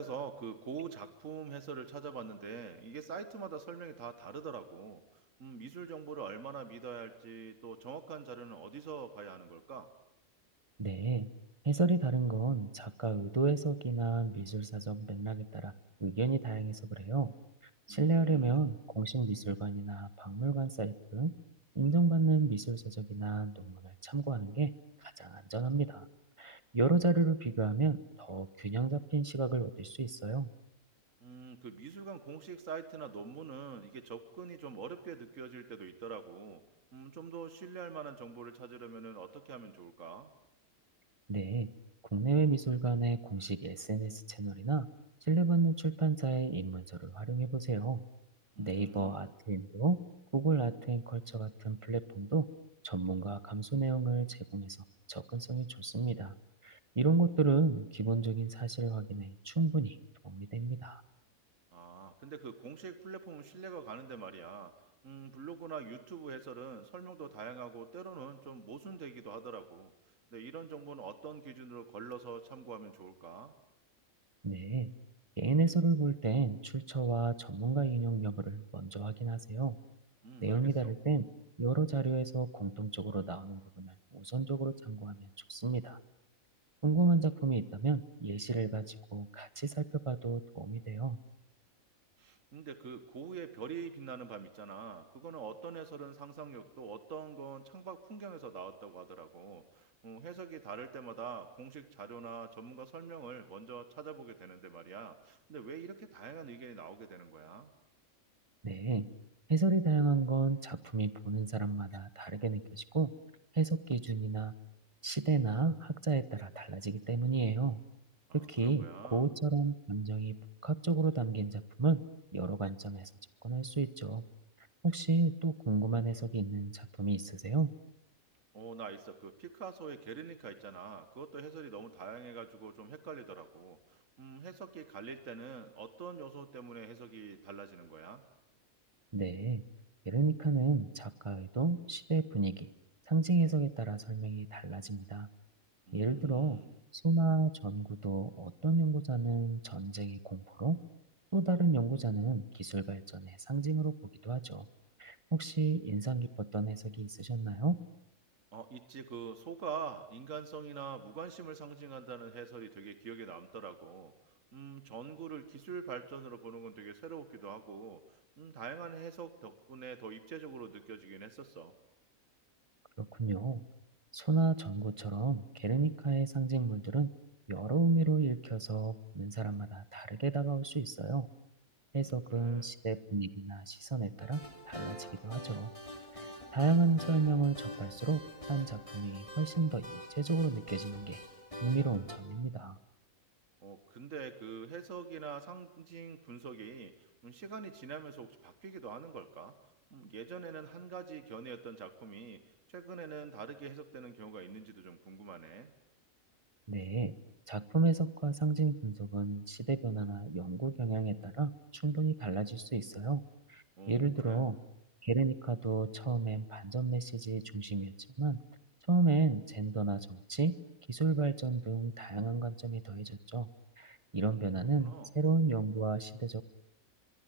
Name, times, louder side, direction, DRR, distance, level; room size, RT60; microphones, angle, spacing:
voice 1, 0.0-5.0 5.4-9.9 17.9-18.7 31.2-36.6 36.9-40.3 48.6-49.3 61.7-64.7 65.0-69.9 70.3-73.5 80.2-80.9 92.2-107.7 118.3-119.3 128.5-138.2 145.9-146.7 158.5-164.1 164.5-171.7 181.9-182.7 193.6-199.5 199.9-202.4 202.7-205.7 213.8-214.5 224.1-224.5 224.8-225.1, right 6 dB, 65° right, 11 dB, 1.8 m, -45 dB
voice 2, 10.8-11.3 11.6-15.7 16.0-17.3 17.9-21.3 21.7-24.7 25.0-26.0 26.4-30.5 41.3-41.7 42.1-44.9 45.3-48.0 48.6-50.0 50.3-52.5 52.8-54.8 55.1-56.3 56.6-60.0 60.2-61.0 74.4-74.9 75.4-79.8 80.4-81.3 81.6-86.0 86.8-91.2 108.6-109.1 109.5-113.1 113.5-114.5 115.0-117.8 118.3-122.0 122.3-123.1 123.4-124.2 124.8-127.7 139.1-139.7 140.1-142.7 143.1-145.3 145.9-146.6 146.9-150.8 151.3-153.9 154.2-154.7 155.0-157.8 173.0-173.6 174.1-177.1 177.5-181.3 181.9-185.7 186.1-186.3 186.5-188.2 188.5-191.2 191.6-192.8 206.7-207.1 207.5-213.2 213.5-214.6 215.0-217.9 218.2-218.4 218.9-220.6 220.9-223.5 223.8-226.4, right 4 dB, 25° right, 14 dB, 1.0 m, -32 dB
sound 1, 184.2-192.2, equal, 25° left, 3.3 m, -46 dB
25.0 x 23.0 x 9.2 m, 0.79 s
omnidirectional pair, 1.4 m